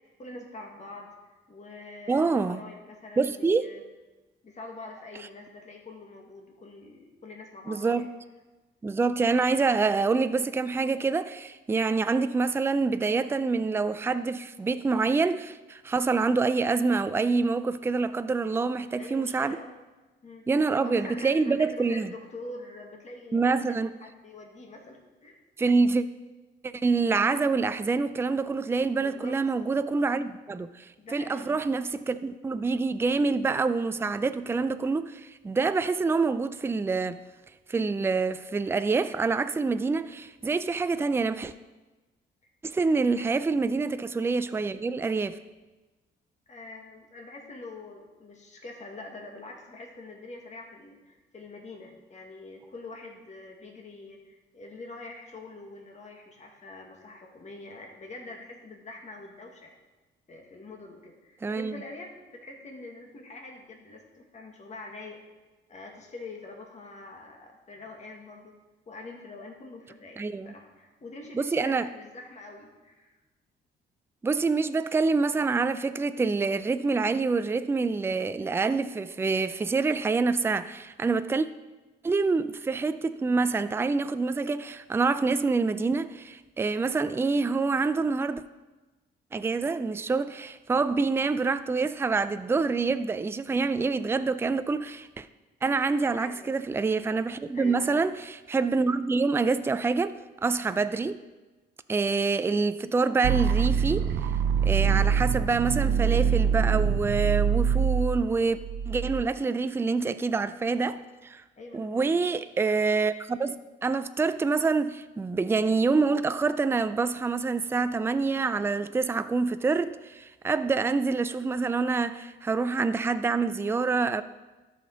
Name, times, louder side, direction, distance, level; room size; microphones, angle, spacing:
voice 1, 0.2-1.2 1.5-3.8 4.4-8.1 19.0-19.7 20.2-25.4 29.0-29.4 31.0-31.6 43.2-43.3 46.5-59.7 60.3-65.2 65.7-68.6 68.9-70.2 70.4-73.2 96.2-96.5 97.5-98.0 111.6-112.3, left 2 dB, 35° left, 1.7 m, -45 dB
voice 2, 2.1-2.6 3.2-3.7 7.7-8.1 8.8-19.6 20.5-22.1 23.3-23.9 25.6-26.0 26.6-37.2 37.7-41.5 42.6-45.4 61.4-61.8 70.2-70.5 71.4-71.9 74.2-81.5 82.0-88.4 89.3-95.3 95.6-101.2 101.9-104.1 104.6-108.6 108.9-111.4 111.7-124.2, right 4 dB, 10° right, 0.3 m, -26 dB
sound 1, 103.2-109.2, right 7 dB, 70° right, 0.5 m, -25 dB
13.0 x 5.1 x 3.9 m
cardioid pair, 90°, 20 cm